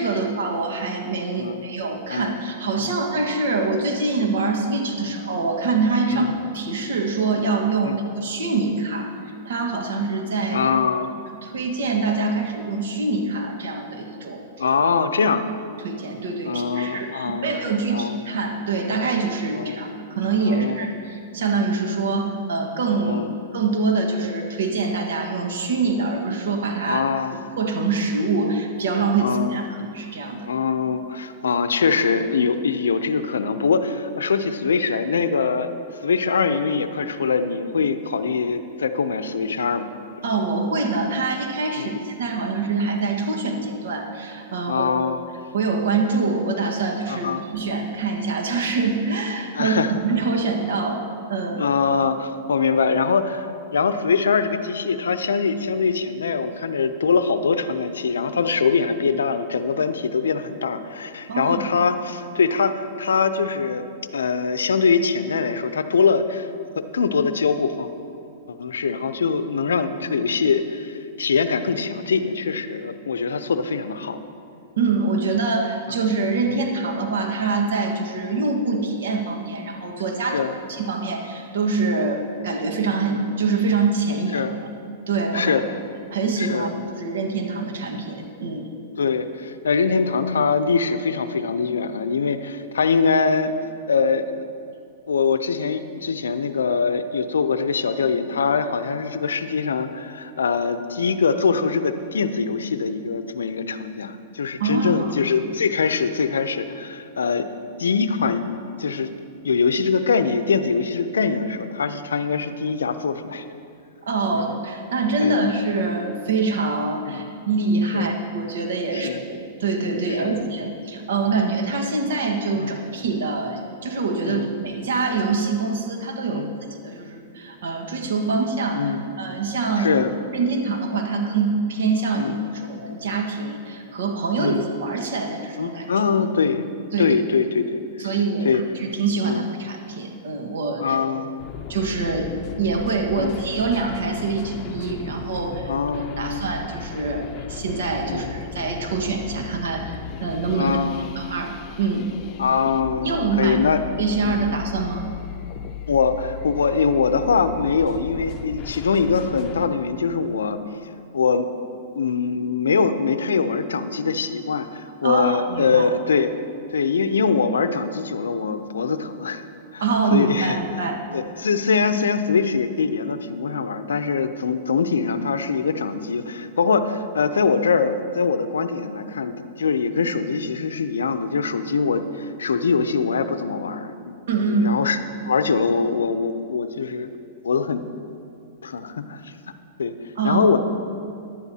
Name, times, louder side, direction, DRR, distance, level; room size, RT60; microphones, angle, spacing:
voice 1, 0.0-9.1 9.4-10.7 11.4-14.7 15.8-23.2 23.5-27.0 27.3-30.5 40.2-44.9 45.5-49.8 50.0-51.7 61.3-61.7 74.8-80.4 80.7-84.5 85.1-85.6 86.1-88.7 104.6-105.1 114.1-126.5 126.8-128.9 129.2-129.9 130.3-135.9 136.9-137.2 138.0-141.0 141.7-145.7 146.2-150.8 151.1-152.1 153.0-153.6 154.0-155.0 165.0-165.9 169.8-171.0 184.3-184.8 190.2-190.4, right 4 dB, 75° right, 2 dB, 1.4 m, -25 dB
voice 2, 10.5-11.2 14.6-15.4 16.4-17.5 17.9-18.2 19.5-19.8 20.4-20.9 23.1-23.3 26.8-27.4 29.2-29.6 30.4-35.7 36.0-39.9 41.8-41.9 44.7-45.2 47.1-47.5 49.5-50.0 51.6-63.9 64.1-66.5 66.8-67.9 68.5-74.2 75.9-76.0 80.3-80.5 84.3-84.6 85.3-85.6 86.4-86.7 88.5-88.6 89.0-93.5 93.9-94.5 95.1-107.5 107.8-108.5 108.8-109.1 109.4-113.4 114.3-114.6 115.2-115.4 117.1-117.2 117.9-118.1 118.9-119.2 120.2-120.4 122.6-122.8 124.2-124.5 126.3-126.5 128.7-129.0 129.8-130.1 132.1-132.4 134.4-134.6 135.6-136.7 137.0-138.2 138.4-138.6 139.2-139.5 140.8-141.5 143.1-143.4 145.7-146.5 148.1-148.3 150.5-151.1 152.4-153.1 153.4-153.8 154.2-154.4 155.9-160.6 161.1-161.5 162.0-166.3 166.7-169.4 169.7-169.8 170.1-170.9 171.1-184.1 184.5-187.1 187.4-187.8 188.6-189.3 189.8-189.9 190.2-190.6, left 5 dB, 90° left, 11 dB, 0.5 m, -23 dB
sound 1, 141.4-159.7, left 8 dB, 40° left, 0.7 m, -36 dB
14.5 x 11.0 x 2.8 m, 2.5 s
hypercardioid pair, 120°, 0 cm